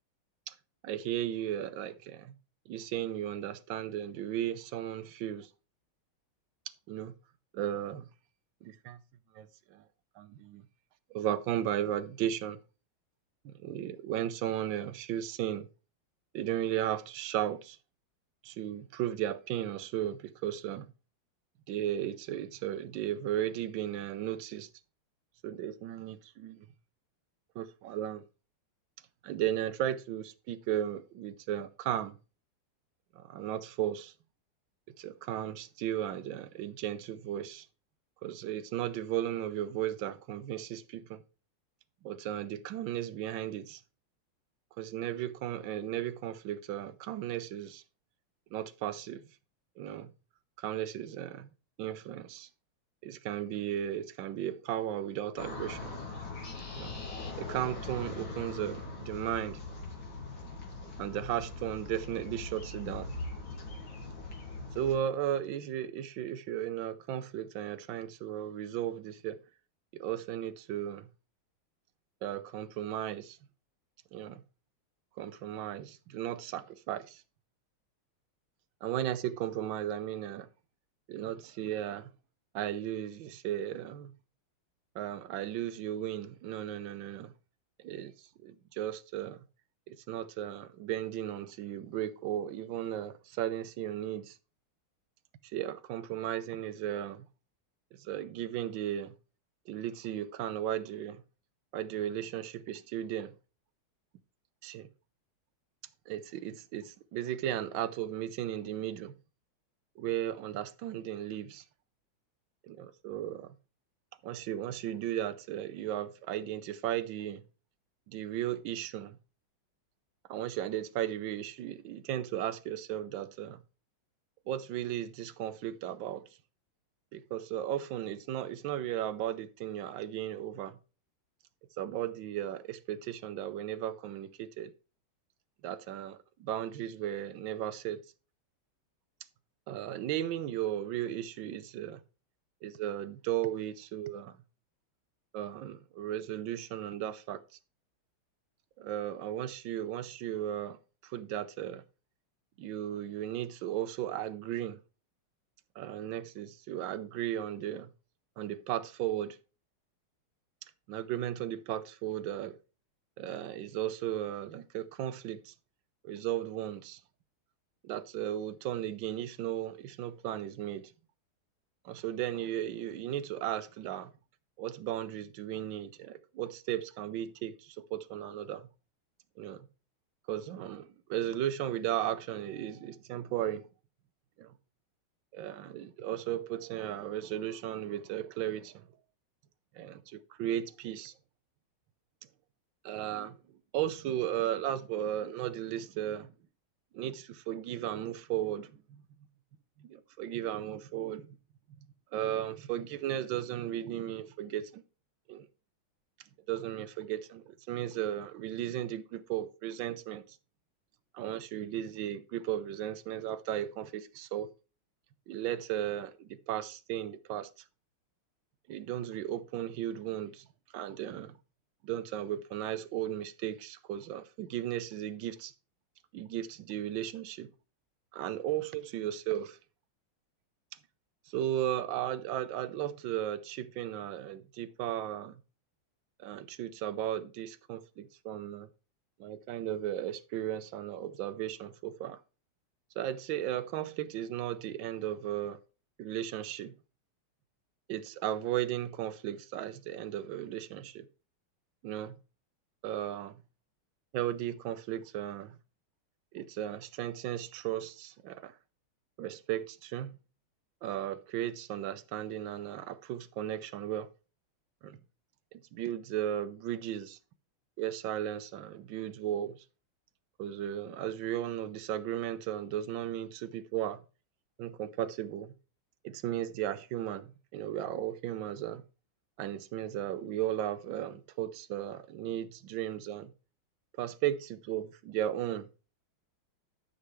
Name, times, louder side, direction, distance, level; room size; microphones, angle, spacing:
voice 1, 0.8-2.3 2.7-5.5 6.9-7.1 7.5-8.1 8.6-9.0 9.3-9.8 10.2-10.7 11.1-12.6 13.4-15.7 16.3-17.8 18.4-20.9 21.7-24.7 25.4-26.7 27.5-28.2 29.2-32.1 33.1-34.1 35.0-37.7 38.2-41.2 42.0-43.8 44.8-47.8 48.5-49.3 49.8-50.1 50.6-51.5 51.8-52.5 53.0-56.0 56.7-57.0 57.4-59.6 61.0-63.1 64.7-69.4 69.9-71.1 72.2-73.4 74.1-74.4 75.2-77.2 78.8-80.5 81.1-82.1 82.5-84.1 84.9-87.3 87.8-89.4 89.9-94.4 95.5-97.3 98.0-99.1 99.7-101.2 101.7-103.3 104.6-104.9 106.1-109.1 110.0-111.6 112.7-113.6 114.2-117.4 118.1-119.2 120.3-123.6 124.5-126.2 127.1-130.8 131.8-134.7 135.6-138.0 139.7-142.0 142.6-144.4 145.3-147.4 148.8-151.8 152.6-154.8 155.8-157.9 158.4-159.4 160.9-162.6 163.2-165.5 166.0-167.0 167.8-170.9 171.8-174.1 174.6-178.7 179.4-179.7 180.3-183.7 184.4-184.5 185.3-188.9 189.7-191.1 192.8-196.3 196.9-199.0 199.8-201.4 202.1-204.8 205.3-205.5 206.5-210.4 211.1-214.5 215.3-217.5 218.7-220.5 220.7-221.3 221.8-225.5 226.1-227.5 228.1-229.6 231.3-235.4 236.2-238.7 239.2-242.2 243.0-245.6 246.0-246.7 247.9-251.1 251.8-252.2 252.8-253.4 254.1-255.6 256.3-258.6 259.2-260.1 260.8-264.1 264.8-265.0 265.5-267.2 267.8-269.6 270.4-274.0 274.6-275.5 276.0-278.8 279.4-283.3 284.0-285.7, right 12 dB, 70° right, 1.4 m, -35 dB
sound 1, 55.4-64.9, left 3 dB, 60° left, 3.0 m, -41 dB
12.5 x 6.3 x 3.2 m
omnidirectional pair, 2.3 m